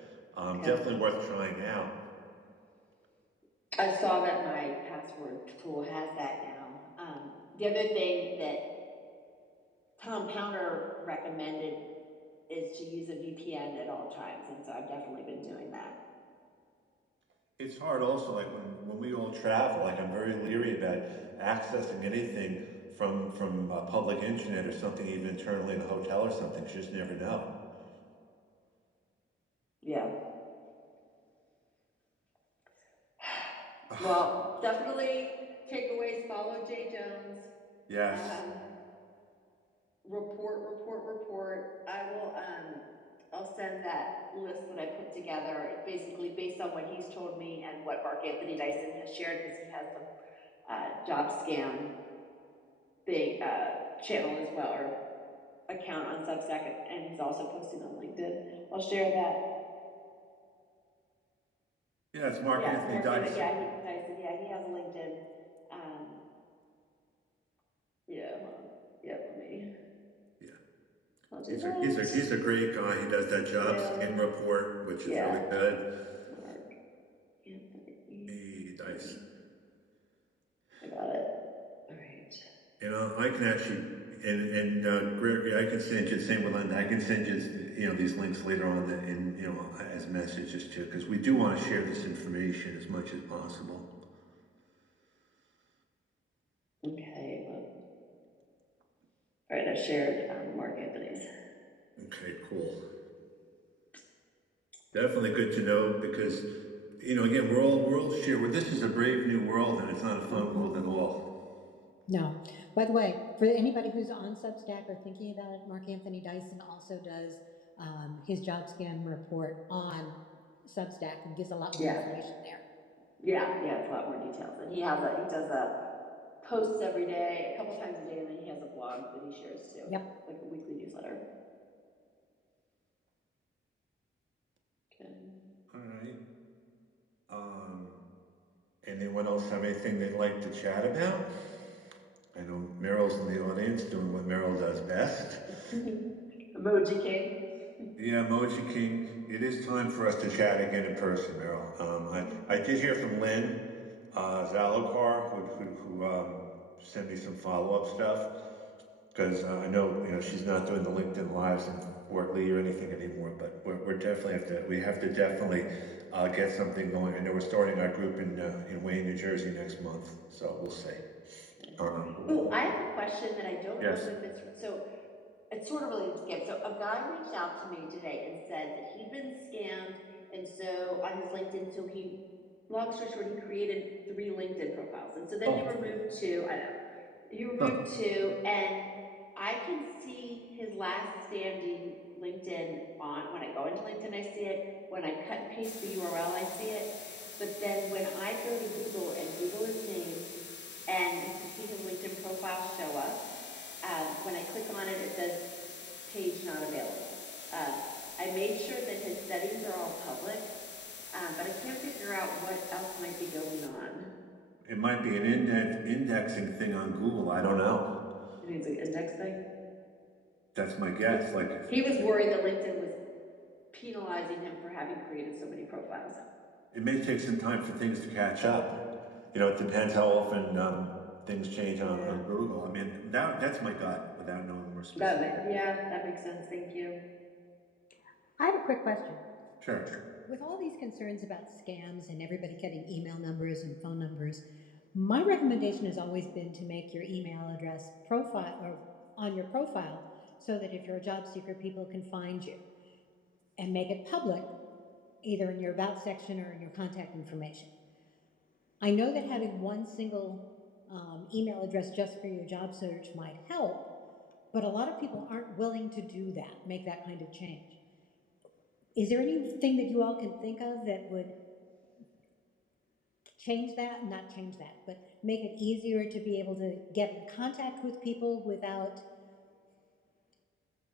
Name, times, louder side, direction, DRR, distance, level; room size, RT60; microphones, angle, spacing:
voice 1, 0.4-1.9 17.6-22.6 23.0-27.5 33.9-34.2 37.9-38.4 62.1-63.3 70.4-70.5 71.5-76.2 78.3-79.2 80.7-80.9 82.8-93.8 102.0-102.9 104.9-106.6 107.0-111.2 135.7-136.2 137.3-138.0 138.8-141.7 142.3-145.8 148.0-153.6 154.1-156.5 156.8-158.2 159.1-171.0 171.3-171.5 171.8-172.4 173.8-174.1 185.4-185.6 187.6-187.7 214.6-217.9 220.6-221.7 226.7-228.8 229.3-230.9 231.3-234.9 239.6-239.9, right 4 dB, 65° right, 3 dB, 1.3 m, -32 dB
voice 2, 3.7-8.6 10.0-11.8 12.5-15.9 29.8-30.2 33.2-33.6 34.0-35.3 35.7-37.3 38.1-38.7 40.0-42.8 43.3-50.0 50.3-51.9 53.1-55.0 55.7-59.4 62.5-65.2 65.7-66.2 68.1-68.5 69.0-69.8 71.3-72.2 73.6-74.1 75.0-75.4 76.3-76.6 77.5-77.6 78.1-78.3 78.9-79.2 80.9-81.3 81.9-82.5 96.8-97.6 99.5-101.5 110.3-110.9 121.8-122.0 123.2-125.9 126.4-129.9 130.4-131.2 135.0-135.3 145.7-146.0 146.5-147.3 147.5-147.9 149.7-149.9 152.1-152.4 171.7-171.8 172.0-174.1 174.6-175.0 175.5-179.9 180.3-182.1 182.7-183.8 184.1-187.0 187.3-188.8 189.4-200.2 200.9-203.2 203.8-205.4 206.1-207.1 207.5-210.4 211.1-214.1 218.4-219.4 221.1-221.2 221.7-222.9 223.7-226.2 231.8-232.3 235.0-237.0, equal, 10° left, -3 dB, 2.6 m, -36 dB
voice 3, 112.1-117.4 117.8-120.2 120.6-122.6 129.9-130.0 238.0-239.2 239.9-240.0 240.3-244.4 244.9-248.8 249.2-250.0 250.4-252.6 253.6-254.4 255.2-257.7 258.8-260.4 260.9-263.7 264.5-267.6 269.0-271.3 273.4-275.0 275.2-278.9, left 4 dB, 45° left, 7 dB, 0.5 m, -35 dB
sound 1, 195.6-213.7, left 6 dB, 60° left, 1.0 m, -46 dB
21.5 x 14.5 x 2.5 m, 2.4 s
wide cardioid pair, 180°, 21 cm